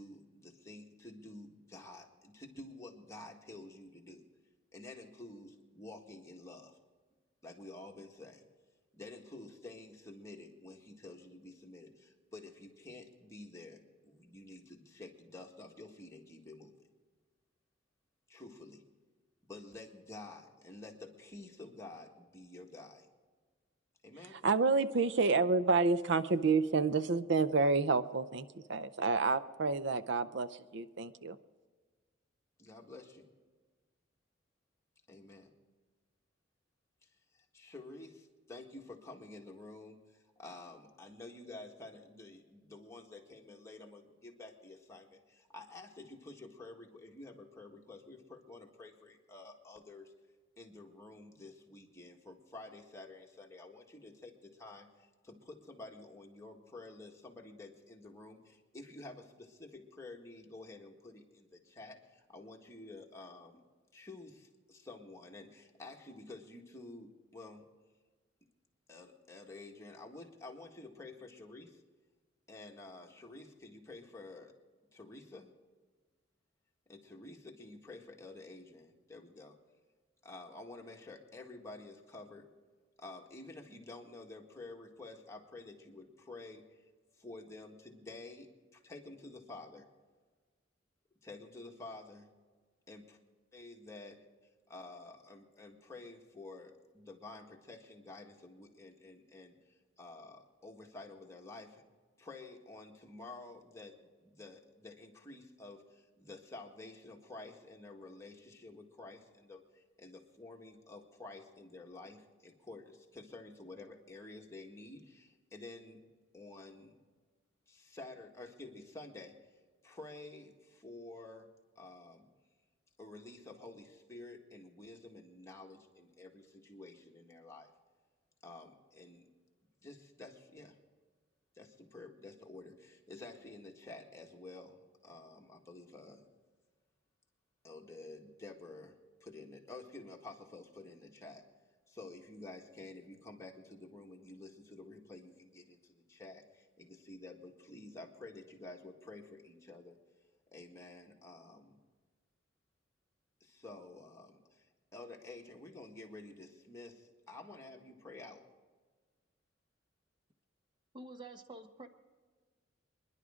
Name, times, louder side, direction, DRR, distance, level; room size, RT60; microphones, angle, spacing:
voice 1, 0.0-4.2 4.7-6.8 7.4-8.4 8.9-16.7 18.3-18.8 19.4-23.1 24.0-24.4 32.6-33.3 35.1-35.5 37.3-50.1 50.6-63.6 63.9-67.6 68.9-71.8 72.5-74.5 74.9-75.5 76.9-79.6 80.2-82.5 83.0-86.8 87.2-89.9 91.2-92.3 92.9-93.2 93.5-94.2 94.7-99.6 100.0-101.8 102.2-116.0 116.3-117.0 117.7-119.3 119.8-121.5 121.7-122.3 123.0-127.7 128.4-129.3 129.8-130.7 131.5-136.2 137.6-141.4 141.9-150.0 150.5-151.8 153.4-154.7 154.9-158.4, left 2 dB, 15° left, 0 dB, 1.7 m, -51 dB
voice 2, 24.3-31.4, right 4 dB, 65° right, 13 dB, 0.6 m, -29 dB
voice 3, 160.9-161.9, right 2 dB, 25° right, 6 dB, 1.1 m, -48 dB
27.5 x 11.0 x 3.7 m, 1.4 s
head